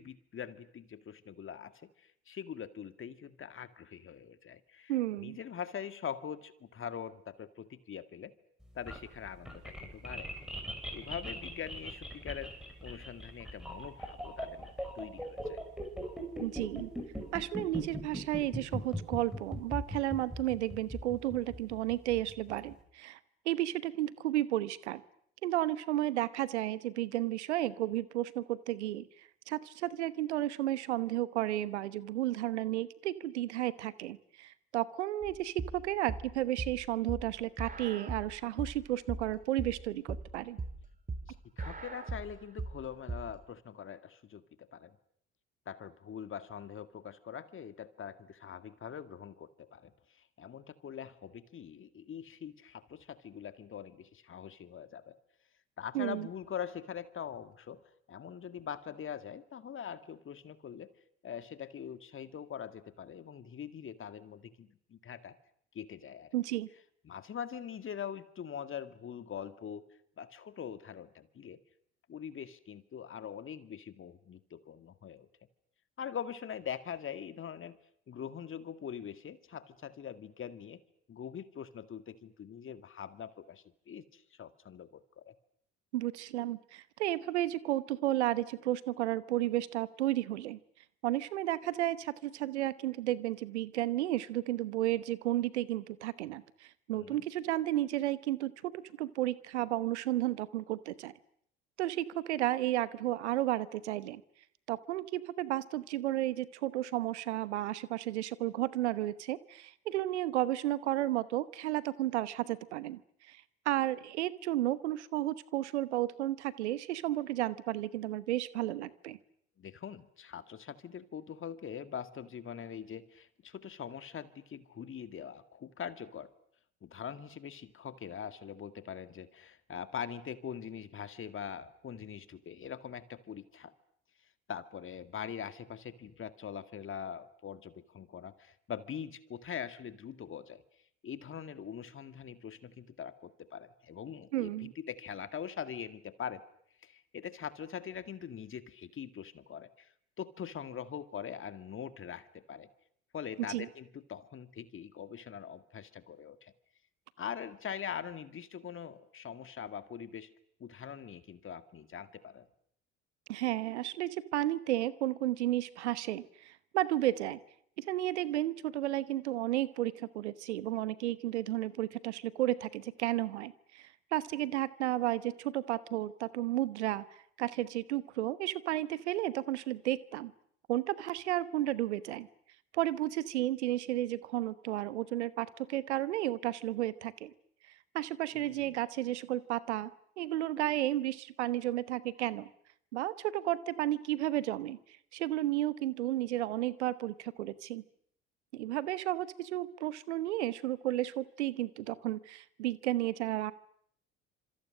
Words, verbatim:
বিজ্ঞান ভিত্তিক যে প্রশ্নগুলো আছে সেগুলো তুলতেই কিন্তু আগ্রহী হয়ে যায়। হুম। নিজের ভাষায় সহজ উদাহরণ তারপর প্রতিক্রিয়া পেলে তাদের শেখার আনন্দটা কিন্তু বাড়ে। এভাবে বিজ্ঞান নিয়ে সত্যিকারের অনুসন্ধানী একটা মনোভাবও তাদের মধ্যে তৈরি হয়ে যায়। জি। আসলে নিজের ভাষায় এই যে সহজ গল্প বা খেলার মাধ্যমে দেখবেন যে কৌতূহলটা কিন্তু অনেকটাই আসলে বাড়ে। এই বিষয়টা কিন্তু খুবই পরিষ্কার। কিন্তু অনেক সময় দেখা যায় যে বিজ্ঞান বিষয়ে গভীর প্রশ্ন করতে গিয়ে ছাত্রছাত্রীরা কিন্তু অনেক সময় সন্দেহ করে বা এই যে ভুল ধারণা নিয়ে কিন্তু একটু দ্বিধায় থাকে। তখন এই যে শিক্ষকেরা কিভাবে সেই সন্দেহটা আসলে কাটিয়ে আরো সাহসী প্রশ্ন করার পরিবেশ তৈরি করতে পারে? শিক্ষকেরা চাইলে কিন্তু খোলামেলা প্রশ্ন করার একটা সুযোগ দিতে পারেন। তারপর ভুল বা সন্দেহ প্রকাশ করাকে এটা তারা কিন্তু স্বাভাবিকভাবে গ্রহণ করতে পারেন। এমনটা করলে হবে কি, এ এই সেই ছাত্রছাত্রীগুলা কিন্তু অনেক বেশি সাহসী হয়ে যাবে। তাছাড়া হুম। ভুল করা শেখার একটা অংশ, এমন যদি বার্তা দেয়া যায় তাহলে আর কেউ প্রশ্ন করলে অ্যা সেটাকে উৎসাহিতও করা যেতে পারে এবং ধীরে, ধীরে তাদের মধ্যে কিন্তু দ্বিধাটা কেটে যায় আরকি। জি। মাঝে, মাঝে নিজেরাও একটু মজার ভুল গল্প বা ছোট উদাহরণটা দিলে পরিবেশ কিন্তু আরো অনেক বেশি বন্ধুত্বপূর্ণ হয়ে ওঠে। আর গবেষণায় দেখা যায় এই ধরনের গ্রহণযোগ্য পরিবেশে ছাত্রছাত্রীরা বিজ্ঞান নিয়ে গভীর প্রশ্ন তুলতে কিন্তু নিজের ভাবনা প্রকাশে বেশ স্বচ্ছন্দ বোধ করে। বুঝলাম। তো এভাবে এই যে কৌতূহল আর এই যে প্রশ্ন করার পরিবেশটা তৈরি হলে অনেক সময় দেখা যায় ছাত্রছাত্রীরা কিন্তু দেখবেন যে বিজ্ঞান নিয়ে শুধু কিন্তু বইয়ের যে গণ্ডিতে কিন্তু থাকে না, নতুন হুম। কিছু জানতে নিজেরাই কিন্তু ছোট ছোট পরীক্ষা বা অনুসন্ধান তখন করতে চায়। তো শিক্ষকেরা এই আগ্রহ আরো বাড়াতে চাইলে তখন কিভাবে বাস্তব জীবনের এই যে ছোট সমস্যা বা আশেপাশে যে সকল ঘটনা রয়েছে এগুলো নিয়ে গবেষণা করার মতো খেলা তখন তারা সাজাতে পারেন? আর এর জন্য কোনো সহজ কৌশল বা উদাহরণ থাকলে সে সম্পর্কে জানতে পারলে কিন্তু আমার বেশ ভালো লাগবে। দেখুন, ছাত্রছাত্রীদের কৌতূহলকে বাস্তব জীবনের এই যে ছোট সমস্যার দিকে ঘুরিয়ে দেওয়া খুব কার্যকর। উদাহরণ হিসেবে শিক্ষকেরা আসলে বলতে পারেন যে আহ, পানিতে কোন জিনিস ভাসে বা কোন জিনিস ডুবে, এরকম একটা পরীক্ষা। তারপরে বাড়ির আশেপাশে পিঁপড়ার চলাফেরা পর্যবেক্ষণ করা বা বীজ কোথায় আসলে দ্রুত গজায়, এই ধরনের অনুসন্ধানী প্রশ্ন কিন্তু তারা করতে পারেন এবং হুম। এর ভিত্তিতে খেলাটাও সাজিয়ে নিতে পারেন। এতে ছাত্রছাত্রীরা কিন্তু নিজে থেকেই প্রশ্ন করে, তথ্য সংগ্রহ করে আর নোট রাখতে পারে। ফলে জি। তাদের কিন্তু তখন থেকেই গবেষণার অভ্যাসটা গড়ে ওঠে। আর চাইলে আরো নির্দিষ্ট কোনো সমস্যা বা পরিবেশ উদাহরণ নিয়ে কিন্তু আপনি জানতে পারেন। হ্যাঁ, আসলে যে পানিতে কোন কোন জিনিস ভাসে বা ডুবে যায় এটা নিয়ে দেখবেন ছোটবেলায় কিন্তু অনেক পরীক্ষা করেছি এবং অনেকেই কিন্তু এই ধরনের পরীক্ষাটা আসলে করে থাকে যে কেন হয়। প্লাস্টিকের ঢাকনা বা এই যে ছোট পাথর, তারপর মুদ্রা, কাঠের যে টুকরো এসব পানিতে ফেলে তখন আসলে দেখতাম কোনটা ভাসে আর কোনটা ডুবে যায়। পরে বুঝেছি জিনিসের এই যে ঘনত্ব আর ওজনের পার্থক্যের কারণেই ওটা আসলে হয়ে থাকে। আশেপাশের এই হুম। যে গাছে যে সকল পাতা এগুলোর গায়ে বৃষ্টির পানি জমে থাকে কেন বা ছোট গর্তে পানি কিভাবে জমে সেগুলো নিয়েও কিন্তু নিজেরা অনেকবার পরীক্ষা করেছি। এভাবে সহজ কিছু প্রশ্ন নিয়ে শুরু করলে সত্যিই কিন্তু তখন বিজ্ঞান নিয়ে যারা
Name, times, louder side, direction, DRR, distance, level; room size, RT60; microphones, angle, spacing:
voice 1, 0.0-8.3 8.7-10.3 10.9-12.5 12.8-15.6 41.6-45.0 45.7-55.2 55.8-57.8 58.1-60.9 61.2-65.4 65.7-66.3 67.0-69.9 70.2-71.6 72.1-75.3 76.0-77.8 78.1-80.8 81.1-85.4 96.9-97.2 119.6-126.3 126.8-133.7 134.5-140.6 141.0-146.4 146.8-152.7 153.1-156.5 157.2-160.3 160.6-162.5 188.3-188.8, left 8 dB, 35° left, 11 dB, 2.0 m, -43 dB
voice 2, 4.9-5.4 16.4-16.9 17.3-23.2 23.4-25.0 25.4-29.0 29.5-40.6 55.9-56.3 66.3-66.7 85.9-90.6 91.0-96.4 96.9-101.1 101.8-104.2 104.7-113.0 113.3-119.2 144.3-144.7 153.5-153.7 163.3-167.4 167.8-177.0 177.4-180.3 180.7-182.3 182.7-187.3 187.9-189.9 190.2-192.5 192.9-194.8 195.1-197.8 198.5-203.5, right 14 dB, 75° right, 18 dB, 1.0 m, -33 dB
sound 1, 8.6-22.7, equal, ahead, 6.6 m, -40 dB
sound 2, 35.2-43.4, right 3 dB, 25° right, 3.1 m, -39 dB
29.5 x 26.5 x 6.5 m, 0.68 s
figure-of-eight pair, 60°, 35 cm